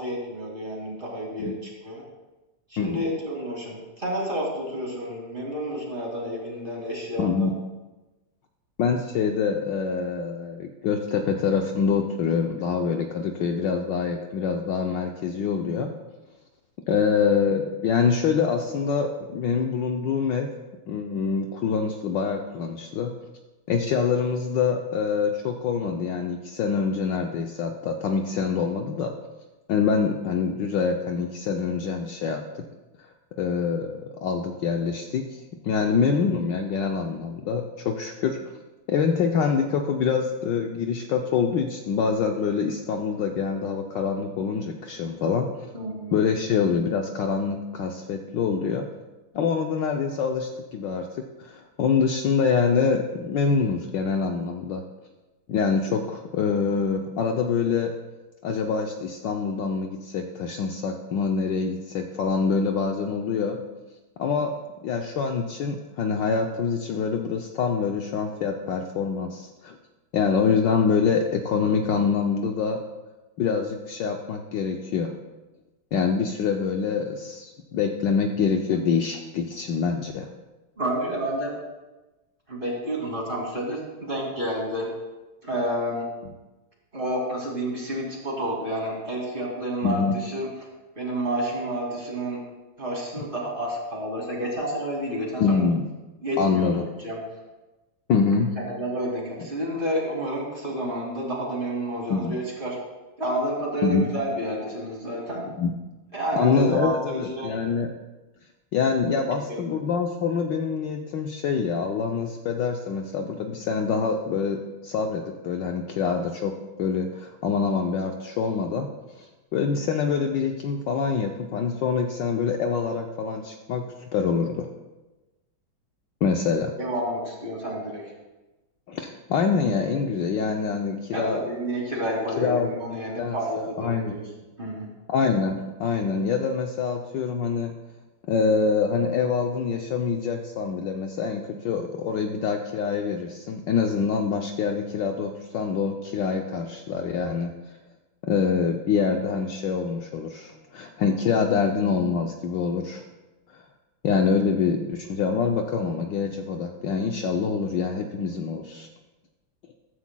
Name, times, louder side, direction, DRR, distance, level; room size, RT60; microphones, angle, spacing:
voice 1, 0.0-2.0 2.7-7.5 45.7-46.2 80.8-81.5 82.5-84.9 85.4-86.1 86.9-90.5 91.0-92.4 92.8-95.7 96.2-97.2 98.6-102.8 103.2-105.4 106.1-107.6 109.1-109.2 109.5-109.6 126.8-128.1 131.1-134.3 134.6-134.9, right 1 dB, 25° right, -2 dB, 2.7 m, -30 dB
voice 2, 7.2-7.5 8.8-15.9 16.9-20.5 20.9-23.1 23.7-29.1 29.7-32.4 33.4-38.4 38.9-45.7 46.1-48.9 49.3-51.1 51.4-54.8 55.5-57.9 58.4-63.6 64.2-64.5 64.8-69.7 70.1-72.8 73.4-75.1 75.9-80.3 89.8-90.2 95.4-95.8 96.4-96.9 98.1-98.5 102.1-102.4 103.8-104.1 105.6-105.7 106.4-107.9 108.7-114.6 114.8-116.5 116.8-118.9 119.2-119.3 119.5-123.8 124.1-124.7 126.2-126.7 128.9-131.4 132.4-133.4 133.8-134.2 135.1-137.7 138.3-147.5 148.3-153.0 154.0-158.9, left 5 dB, 70° left, 3 dB, 1.2 m, -25 dB
14.5 x 13.5 x 2.3 m, 1.1 s
omnidirectional pair, 2.3 m